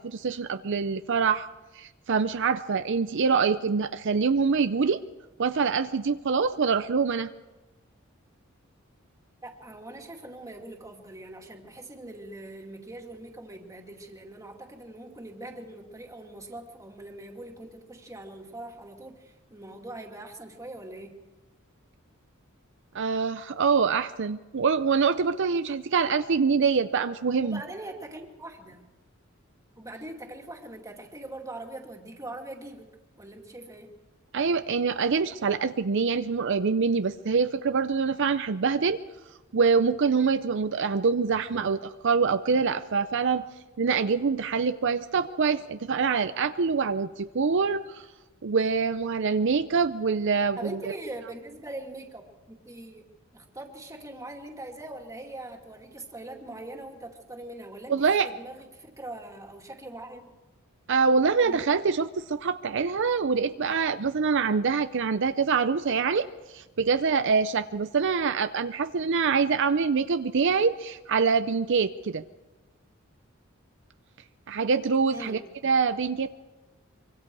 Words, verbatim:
فوتو سيشن قبل الفرح. فمش عارفه انت ايه رايك، ان اخليهم هم يجوا لي وادفع الألف دي وخلاص، ولا اروح لهم انا؟ لا وانا شايفه ان هم يجوا لك افضل، يعني عشان بحس ان المكياج والميك اب ما يتبهدلش، لان انا اعتقد ان ممكن يتبهدل من الطريقه والمواصلات. فهم لما يجوا لك كنت تخشي على الفرح على طول، الموضوع هيبقى احسن شويه ولا ايه؟ اه اه احسن. و- وانا قلت برضه هي مش هتيجي على الألف جنيه ديت بقى، مش مهم. وبعدين هي التكاليف واحده وبعدين التكاليف واحده ما انت هتحتاجي برضه عربيه توديكي وعربيه تجيبك، ولا انت شايفه ايه؟ ايوه يعني اكيد مش هدفع على ألف جنيه، يعني في قريبين مني، بس هي الفكره برضو ان انا فعلا هتبهدل، وممكن هما يبقى مت... عندهم زحمه او يتاخروا او كده. لا ففعلا ان انا اجيبهم تحلي كويس. طب كويس، اتفقنا على الاكل وعلى الديكور و- وعلى الميك اب وال... طب انت وال... بالنسبه للميك اب، انت اخترتي الشكل المعين اللي انت عايزاه، ولا هي هتوريكي ستايلات معينه وانت هتختاري منها، ولا انت والله في دماغك فكره او شكل معين؟ آه والله انا دخلت شفت الصفحه بتاعتها، ولقيت بقى مثلا عندها كان عندها كذا عروسه يعني بكذا آه شكل. بس انا ابقى انا حاسه ان انا عايزه اعمل الميك اب بتاعي على بينكات كده، حاجات روز، حاجات امم كده بينكات.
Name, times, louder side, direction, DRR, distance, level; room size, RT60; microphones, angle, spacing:
voice 1, 0.0-1.5 1.7-5.0 5.4-7.3 22.9-27.6 34.3-39.0 39.5-41.8 42.0-43.4 43.8-48.1 48.4-50.8 57.9-58.3 60.9-72.2 74.5-76.3, right 5 dB, 60° right, 10 dB, 0.6 m, -25 dB
voice 2, 9.4-21.2 27.4-28.8 29.8-32.9 33.2-33.9 41.5-41.8 50.6-60.3 61.4-61.7 75.1-75.5, right 2 dB, 15° right, 2 dB, 2.6 m, -42 dB
25.0 x 24.0 x 4.7 m, 1.1 s
head